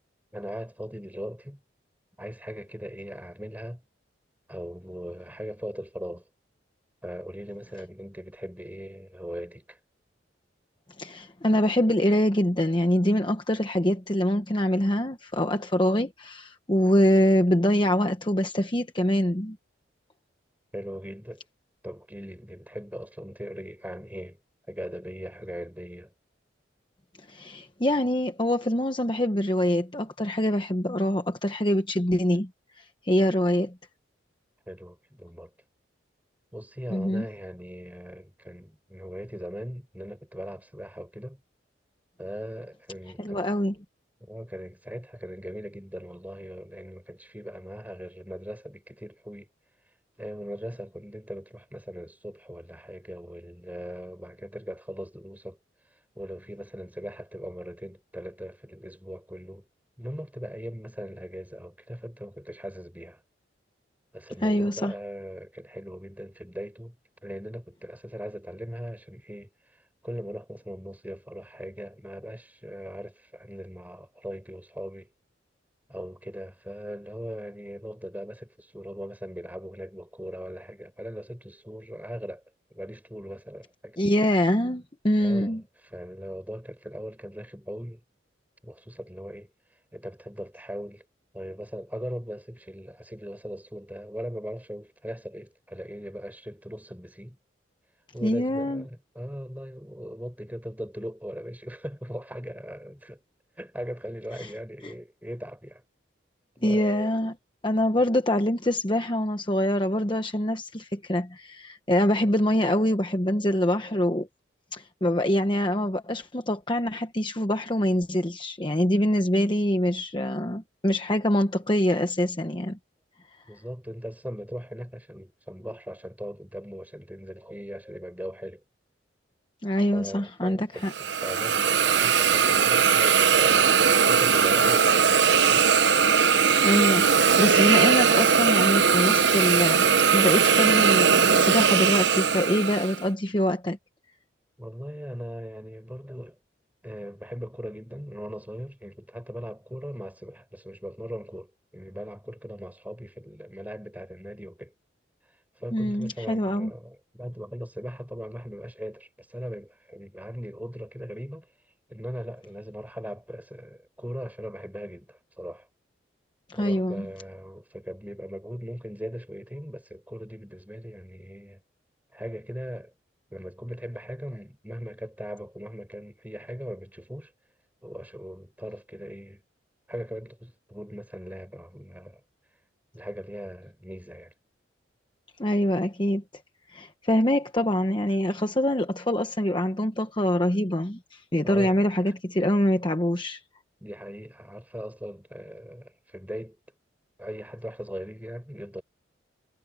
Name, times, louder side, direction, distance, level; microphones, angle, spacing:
voice 1, 0.3-1.6 2.2-3.8 4.5-6.3 7.0-9.8 20.7-21.4 21.8-24.4 24.7-26.1 34.7-35.5 36.5-41.4 42.2-43.5 44.2-49.5 50.2-55.6 56.2-59.6 60.0-63.2 64.1-67.0 67.2-69.5 70.0-75.1 75.9-82.4 82.7-84.0 85.2-88.0 88.6-89.5 89.9-91.0 91.3-97.4 98.1-103.2 103.6-105.8 106.6-107.1 113.8-113.9 123.5-128.6 129.9-133.7 134.0-135.1 135.5-135.7 144.6-146.4 146.8-154.7 155.6-161.5 161.9-165.7 166.5-171.6 172.1-172.9 173.3-177.3 177.8-179.4 179.9-182.2 182.9-184.3 191.4-192.1 193.8-196.6 197.2-198.8, equal, 10° right, 5.5 m, -39 dB
voice 2, 11.0-19.6 27.3-32.5 32.8-33.7 36.9-37.2 43.2-43.7 64.4-64.9 84.0-85.6 98.2-98.8 104.4-104.5 104.8-104.9 106.6-107.3 107.6-114.3 114.7-122.8 129.6-130.9 136.6-139.9 140.1-143.8 155.7-156.7 166.5-167.1 185.4-186.2 186.7-193.4, left 1 dB, 25° left, 1.1 m, -24 dB
Hiss, 130.9-143.0, right 6 dB, 70° right, 1.0 m, -20 dB
head